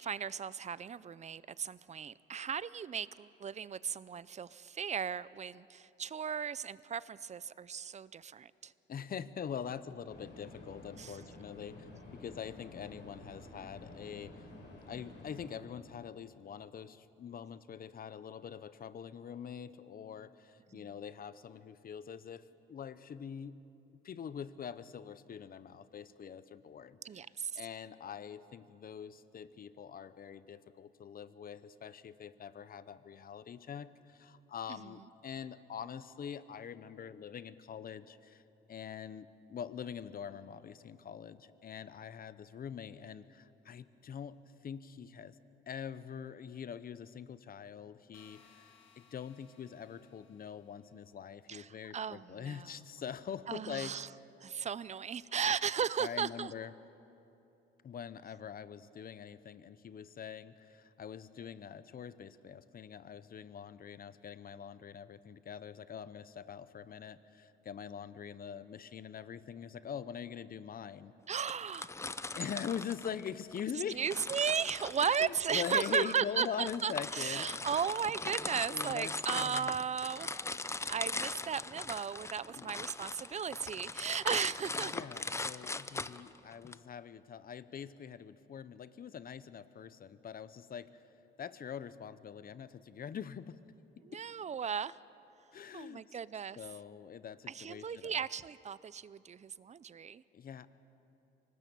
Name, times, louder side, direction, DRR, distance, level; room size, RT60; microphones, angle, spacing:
voice 1, 0.0-8.7 11.0-11.2 20.7-20.9 27.0-27.6 34.7-34.9 51.5-52.7 53.5-54.1 54.4-56.5 71.3-71.9 73.9-80.4 80.9-85.1 94.0-95.0 95.7-96.6 97.5-100.2, right 7 dB, 35° right, 19 dB, 0.5 m, -36 dB
voice 2, 8.9-11.9 12.1-14.5 14.9-23.6 24.0-27.0 27.6-38.4 38.7-44.4 44.6-45.4 45.7-53.9 56.0-56.7 57.8-71.1 72.3-74.1 75.0-77.5 78.7-79.7 82.5-82.7 84.7-90.9 91.4-93.6 94.0-94.2 95.5-96.2 96.6-98.2 100.3-100.7, left 8 dB, 50° left, 15 dB, 0.9 m, -44 dB
sound 1, 10.1-15.6, left 2 dB, 65° left, 5.6 m, -51 dB
sound 2, 48.1-51.0, left 6 dB, 90° left, 2.1 m, -64 dB
sound 3, 71.4-73.6 74.1-86.7, left 3 dB, 15° left, 0.6 m, -40 dB
24.5 x 19.0 x 6.9 m, 2.9 s
cardioid pair, 90°, 20 cm